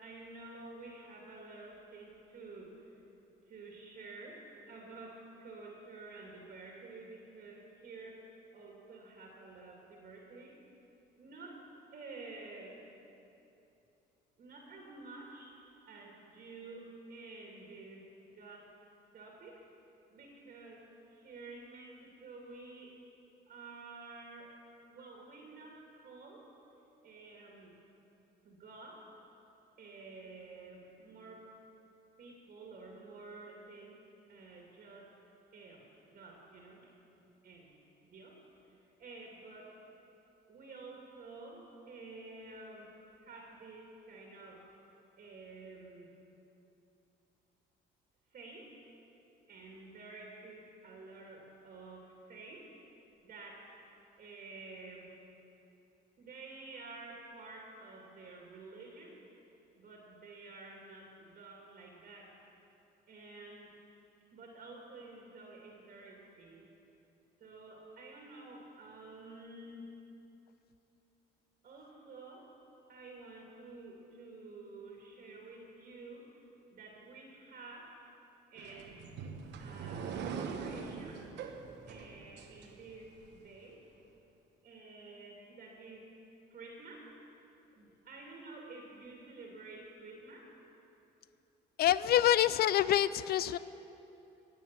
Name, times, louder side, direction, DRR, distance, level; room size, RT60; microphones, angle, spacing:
voice 1, 0.0-2.9 3.4-10.6 11.2-12.8 14.4-15.6 15.9-18.0 18.3-18.7 19.1-19.7 20.1-23.0 23.5-24.6 24.9-26.5 27.0-27.8 28.4-29.1 29.8-31.5 32.2-34.0 34.3-35.1 35.5-37.7 38.1-38.4 38.7-39.8 40.5-44.6 45.2-46.1 48.3-48.9 49.5-52.8 53.2-53.7 54.2-55.2 56.2-59.2 59.8-62.4 63.1-63.7 64.3-66.7 67.4-69.9 71.6-72.5 72.9-76.3 76.7-78.0 78.5-79.0 79.6-81.3 81.9-83.8 84.6-86.1 86.5-87.1 87.8-90.5, right 3 dB, 50° right, -1 dB, 2.3 m, -51 dB
sound 1, 78.6-83.3, right 6 dB, 75° right, 1.2 m, -42 dB
voice 2, 91.8-93.6, left 12 dB, 60° left, 17 dB, 0.4 m, -26 dB
16.5 x 8.4 x 7.4 m, 2.9 s
cardioid pair, 115°, 19 cm